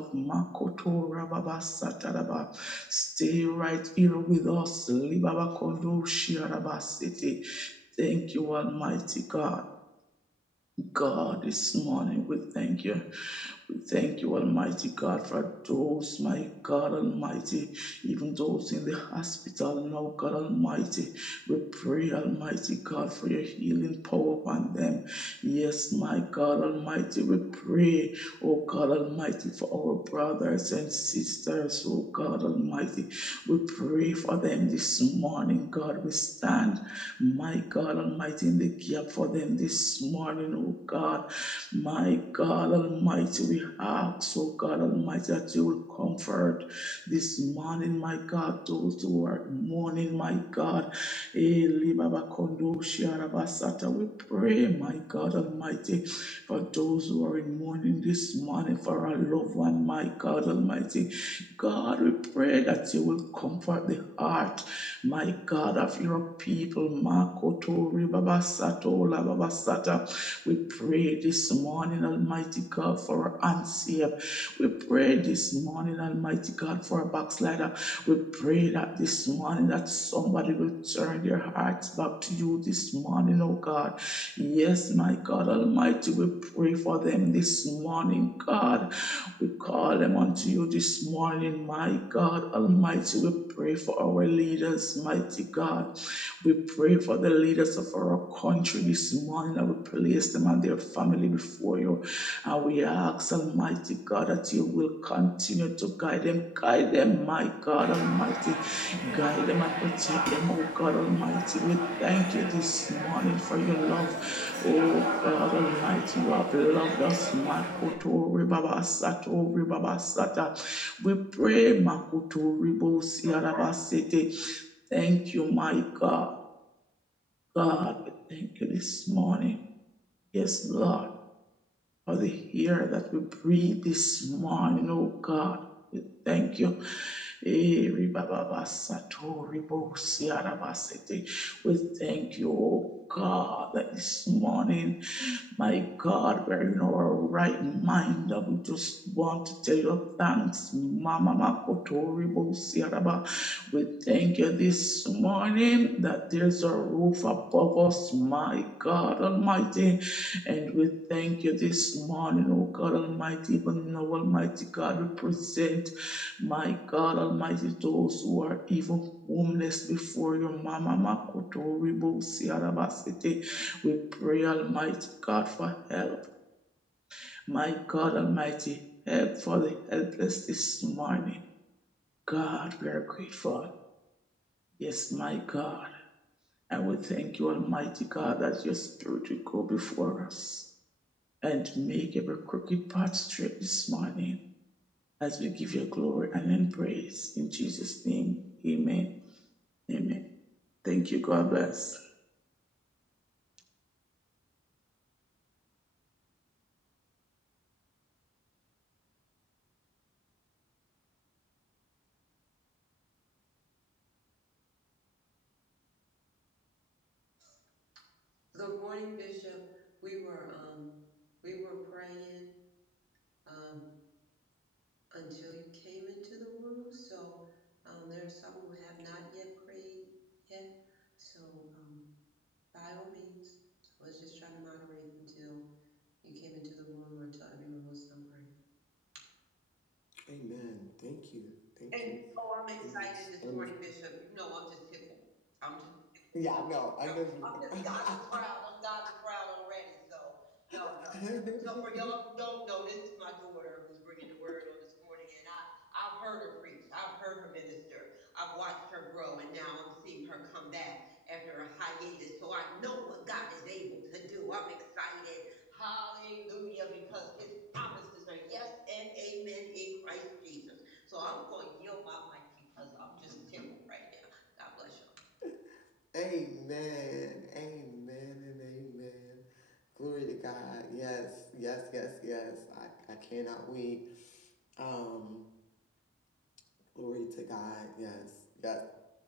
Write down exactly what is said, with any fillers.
Makoto Rababa Sataraba. Stay right here with us. Libaba Kondo Shiaraba City. Thank you, Almighty God. God, this morning we thank you. We thank you, Almighty God, for those, my God Almighty, even those in the hospital now, God Almighty. We pray, Almighty God, for your healing power upon them. Yes, my God Almighty, we pray, oh God Almighty, for our brothers and sisters, oh God Almighty. We pray for them this morning, God. We stand, my God Almighty, in the gap for them this morning, oh God. My God Almighty, we ask, oh God Almighty, that you will comfort this morning, my God, those who are mourning, my God. We pray, my God Almighty, for those who are in mourning this morning, for our loved one, my God Almighty. God, we pray that you will comfort the heart, my God, of your people. We pray this morning, Almighty God, for our unsaved. We pray this morning, Almighty God, for a backslider. We pray that this morning that somebody will turn their hearts back to you this morning, oh God. Yes, my God Almighty, we pray for them this morning, God. We call them unto you this morning, my God Almighty. We pray for our leaders, mighty God. We pray for the leaders of our country this morning. I will place them and their family before you. And we ask, Almighty God, that you will continue to guide them. Guide them, my God Almighty. Guide them and protect them, oh God Almighty. We thank you this morning for your love. Oh God Almighty, you have loved us. Makoto Ribaba Sato Ribaba Sata. We pray, Makoto Ribo Siaraba City. Thank you, my God. God, we thank you this morning. Yes, Lord, for the air that we breathe this morning, oh God. We thank you. We thank you, oh God, that this morning, my God, we're in our right mind. That we just want to tell you thanks, Mama Makoto. We thank you this morning that there's a roof above us, my God Almighty. And we thank you this morning, oh God Almighty. Even now, Almighty God, we present, my God Almighty, those who are even homeless before your Mama Makoto Ribo Siaraba City. We pray, Almighty God, for help. My God Almighty, help for the helpless this morning. God, we are grateful. Yes, my God. And we thank you, Almighty God, that your Spirit will go before us and make every crooked path straight this morning. As we give you glory and in praise. In Jesus' name, amen. Amen. Thank you. God bless. Good morning, Bishop. We were um we were praying um until you came into the room. So um there are some who have not yet prayed yet. So um by all means, I was just trying to moderate until you came into the room or until everyone was done praying. Amen. Thank you. Thank and, you. Oh, I'm excited this and, morning, Bishop. You know I'm just tickled. I'm just tickled. Yeah, I know. I know you I'm just godly proud. I'm godly proud already. So no, no. So for y'all who don't know, this is my daughter who's bringing the word on this morning, and I I've heard her preach. I've heard her minister. I've watched her grow, and now I'm seeing her come back after a hiatus. So I know what God is able to do. I'm excited. Hallelujah, because his promises are yes and amen in Christ Jesus. So I'm going to yield my mic because I'm just tickled right now. God bless y'all. Amen. Amen and amen. Glory to God. Yes, yes, yes, yes. I, I cannot wait. Um, glory to God. Yes, yes.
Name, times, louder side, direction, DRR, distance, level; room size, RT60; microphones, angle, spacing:
voice 1, 0.0-9.6 10.8-124.6 124.9-126.4 127.5-129.6 130.3-131.1 132.1-135.6 135.9-142.8 143.1-176.2 177.1-178.8 179.1-181.4 182.3-183.7 184.8-186.0 186.7-190.6 191.4-194.4 195.2-199.1 199.9-200.2 200.8-202.1, equal, 5° right, 5 dB, 0.5 m, -29 dB
sound 1, 107.8-117.9, right 1 dB, 45° right, 1.3 m, -33 dB
voice 2, 218.5-219.6 220.0-220.9 221.4-222.5 223.5-223.8 225.1-227.4 227.8-230.0 230.5-230.7 231.2-232.0 232.7-233.5 234.0-235.6 236.2-238.5 241.9-245.2 245.6-245.9 247.0-247.2 247.4-250.3 250.7-251.2 251.6-272.4 272.8-275.0, right 1 dB, 75° right, -2 dB, 4.1 m, -44 dB
voice 3, 240.1-242.2 242.8-243.1 243.4-243.7 246.3-248.2 250.7-251.9 275.4-275.8 276.1-284.5 284.8-285.5 286.9-288.8, left 2 dB, 40° left, 4 dB, 1.0 m, -41 dB
14.5 x 7.1 x 4.0 m, 0.98 s
head